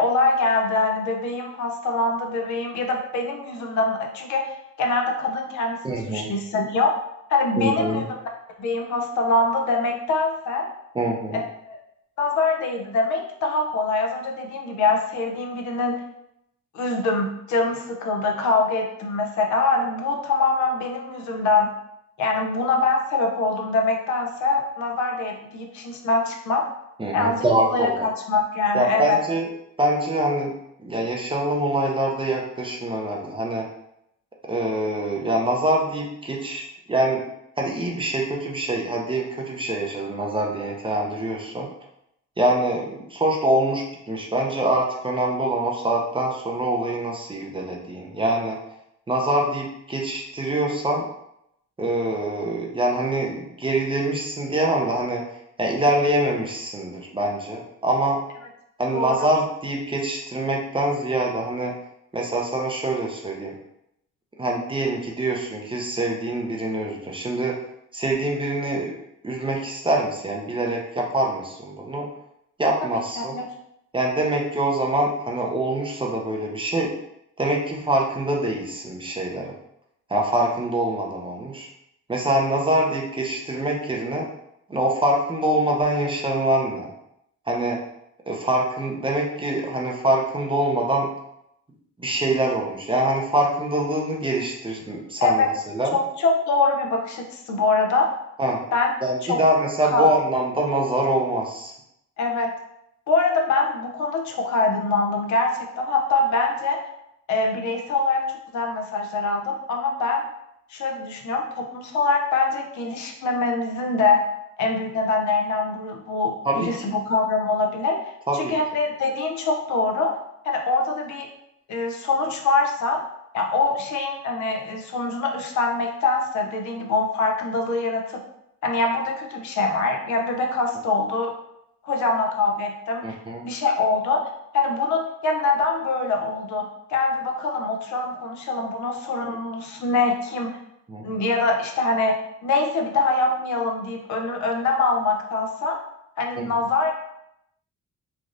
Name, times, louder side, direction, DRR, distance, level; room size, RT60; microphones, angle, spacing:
voice 1, 0.0-4.5 4.8-5.8 6.1-7.0 7.3-8.2 8.6-10.7 11.3-11.8 12.2-16.0 16.7-21.7 22.2-26.7 27.1-29.2 58.9-59.3 73.2-73.5 95.2-95.5 95.9-98.1 98.7-98.9 99.2-99.4 99.9-100.0 102.2-102.5 103.1-106.8 107.3-108.3 108.5-110.3 110.7-114.2 114.6-118.0 118.3-120.1 120.4-121.3 121.7-123.0 123.3-128.2 128.6-131.3 131.8-133.0 133.4-134.2 134.5-140.5 141.0-145.8 146.2-147.0, left 3 dB, 70° left, 2 dB, 0.6 m, -23 dB
voice 2, 5.8-6.3 7.6-8.1 10.9-11.4 27.0-28.1 28.7-29.5 29.8-30.5 30.8-33.7 34.5-37.2 37.6-41.7 42.4-48.6 49.1-51.0 51.8-55.3 55.6-58.2 58.8-61.7 62.1-63.5 64.4-67.6 67.9-68.9 69.2-72.1 72.6-73.4 73.9-76.9 77.4-79.5 80.1-81.7 82.1-84.3 84.7-86.9 87.5-87.8 88.3-91.1 92.0-95.5 95.7-96.0 98.4-98.6 99.0-101.7 116.4-116.7 118.3-118.5 133.0-133.5 139.2-139.4 140.9-141.1 146.4-146.5, right 1 dB, 15° right, -1 dB, 0.6 m, -24 dB
3.3 x 2.6 x 2.5 m, 0.78 s
cardioid pair, 90°, 30 cm